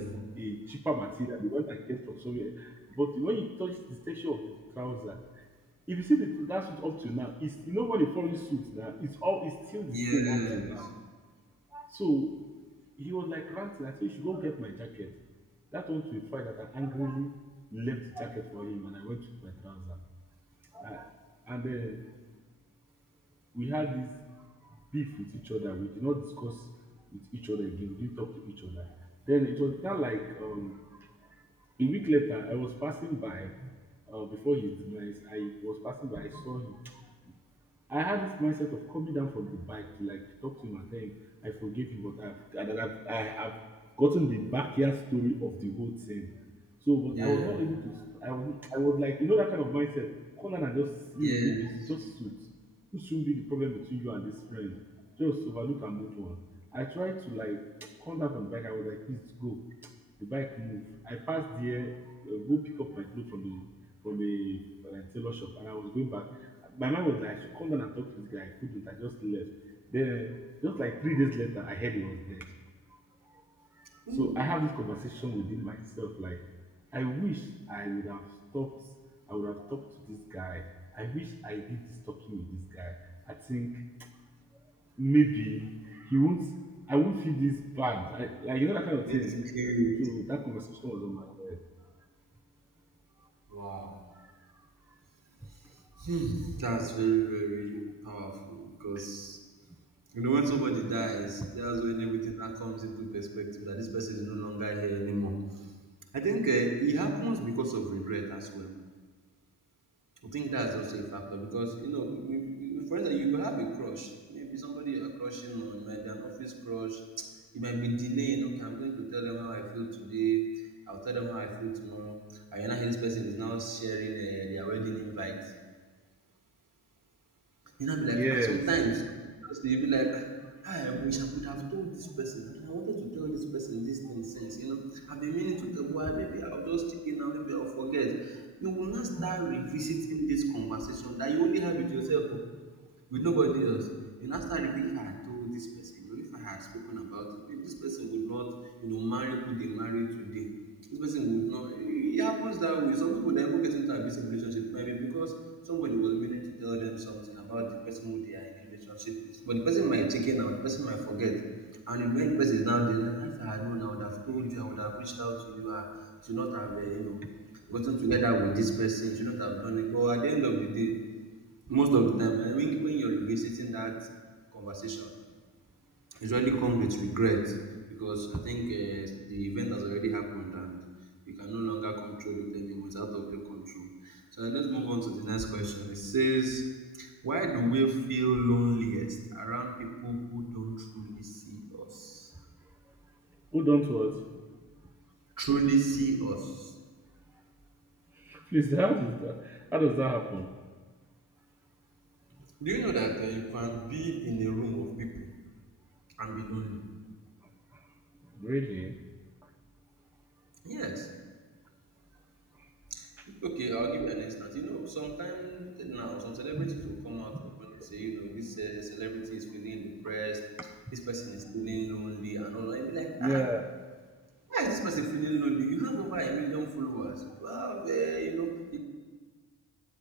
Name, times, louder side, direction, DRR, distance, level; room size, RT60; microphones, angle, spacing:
voice 1, 0.4-5.4 5.9-11.0 11.7-12.4 13.0-15.1 15.7-17.3 17.7-20.0 20.7-21.1 21.5-22.0 23.5-24.1 24.9-26.7 27.1-28.9 29.3-31.1 31.8-33.7 34.1-37.0 37.9-41.1 41.4-43.6 44.0-46.3 46.8-52.5 52.9-54.8 55.2-56.4 56.7-59.9 60.2-63.6 64.0-69.5 69.9-70.4 70.6-72.5 72.9-73.0 73.8-73.9 74.2-76.4 76.9-78.2 78.5-78.9 79.3-80.7 80.9-83.8 85.0-86.5 86.9-89.3 90.0-91.6 94.1-94.3 99.0-99.1 128.1-128.6 139.1-139.4 193.5-194.2 198.1-200.5 207.7-207.9 208.3-209.0 209.4-209.5 212.6-212.7 213.2-213.3 216.5-216.8 217.3-218.1 223.2-223.6, right 1 dB, 5° right, 1 dB, 0.8 m, -33 dB
voice 2, 9.9-10.7 47.1-47.5 51.2-51.7 74.1-74.4 89.0-89.9 93.5-93.9 96.0-99.4 100.1-105.3 106.1-108.7 110.2-117.3 117.5-120.5 120.9-125.5 127.8-128.9 129.4-130.3 130.6-142.4 143.1-143.9 144.2-148.5 148.8-150.5 150.9-155.3 155.7-159.2 159.4-161.4 161.9-165.9 166.2-167.2 167.7-170.9 171.7-174.1 174.5-175.1 176.2-177.6 178.0-180.8 181.3-186.6 187.0-192.3 195.4-196.7 202.6-205.3 206.2-206.8 210.6-211.1 212.9-213.1 213.4-220.4 220.9-223.4 224.5-228.8, right 3 dB, 45° right, 2 dB, 1.9 m, -32 dB
10.5 x 7.5 x 5.2 m, 1.4 s
supercardioid pair, 40°, 44 cm